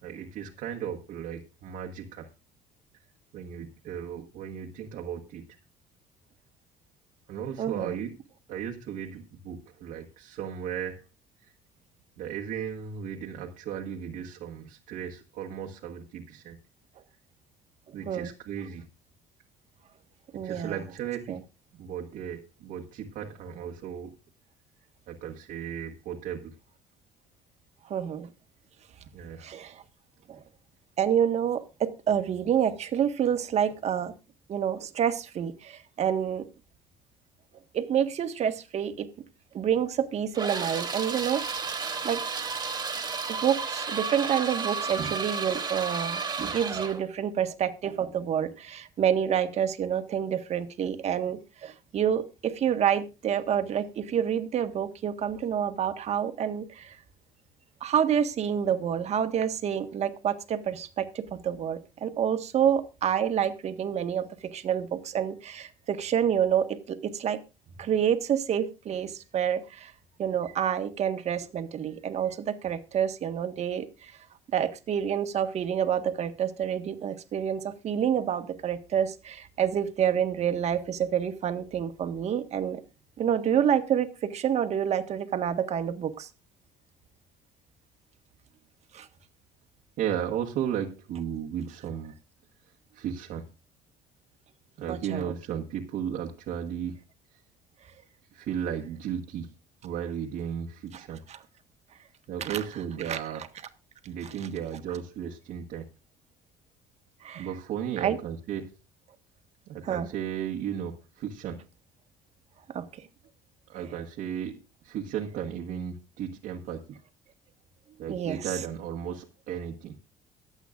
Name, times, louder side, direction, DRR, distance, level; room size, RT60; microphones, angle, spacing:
voice 1, 0.0-2.3 3.3-5.5 7.3-8.2 8.5-11.0 11.4-11.5 12.2-16.6 17.9-18.9 20.3-21.4 21.7-24.1 25.1-26.6 29.1-29.5 90.0-92.1 92.9-93.5 94.8-97.0 98.3-99.5 99.8-101.2 102.3-103.5 104.0-105.9 107.3-108.8 109.6-111.6 113.7-117.0 118.0-120.0, right 8 dB, 65° right, 1 dB, 1.5 m, -35 dB
voice 2, 7.6-7.9 18.1-18.3 20.3-20.8 21.3-21.4 27.9-28.3 29.4-29.8 30.3-30.4 31.0-34.1 34.5-36.4 37.7-39.1 39.5-42.2 43.3-56.9 57.8-67.4 67.8-69.9 70.2-74.1 74.5-82.8 83.2-86.3 88.9-89.1 94.9-95.3 101.3-101.4 102.4-102.6 103.1-103.2 107.2-107.5 108.0-108.2 109.8-110.1 112.7-113.0 118.1-118.4, right 9 dB, 50° right, 8 dB, 1.6 m, -28 dB
sound 1, 40.3-47.0, right 5 dB, 30° right, 2.4 m, -32 dB
23.0 x 8.1 x 2.5 m, 0.29 s
supercardioid pair, 85°, 14 cm